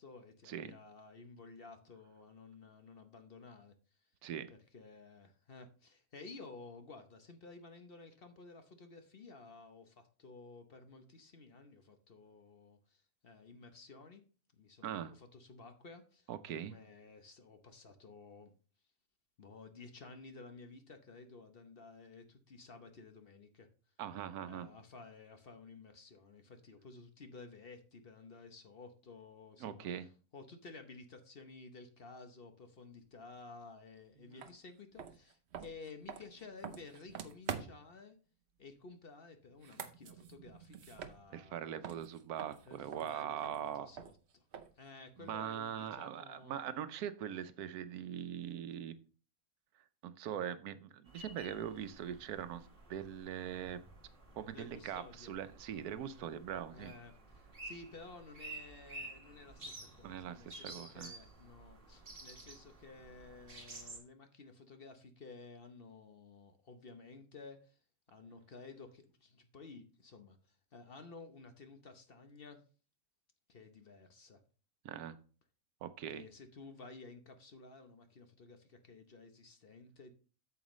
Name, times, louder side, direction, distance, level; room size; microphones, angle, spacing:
voice 1, 0.0-3.7 4.0-4.1 4.5-14.2 14.5-18.5 19.4-23.7 24.5-29.9 30.3-38.2 38.6-41.8 42.7-44.5 44.7-46.6 54.4-55.3 56.7-67.8 68.1-72.6 73.5-74.4 76.0-80.1, left 3 dB, 45° left, 1.0 m, -54 dB
voice 2, 14.8-15.1 16.3-16.7 24.0-24.7 29.6-30.0 34.3-34.4 41.3-43.9 45.2-49.0 50.0-53.8 54.4-56.9 60.0-61.1 74.8-75.2 75.8-76.3, right 9 dB, 90° right, 1.2 m, -42 dB
sound 1, 34.4-34.5 34.9-38.0 39.5-41.6 41.8-44.9, right 8 dB, 55° right, 0.9 m, -47 dB
sound 2, 51.1-64.0, right 2 dB, 40° right, 1.9 m, -52 dB
8.9 x 7.1 x 3.1 m
omnidirectional pair, 1.5 m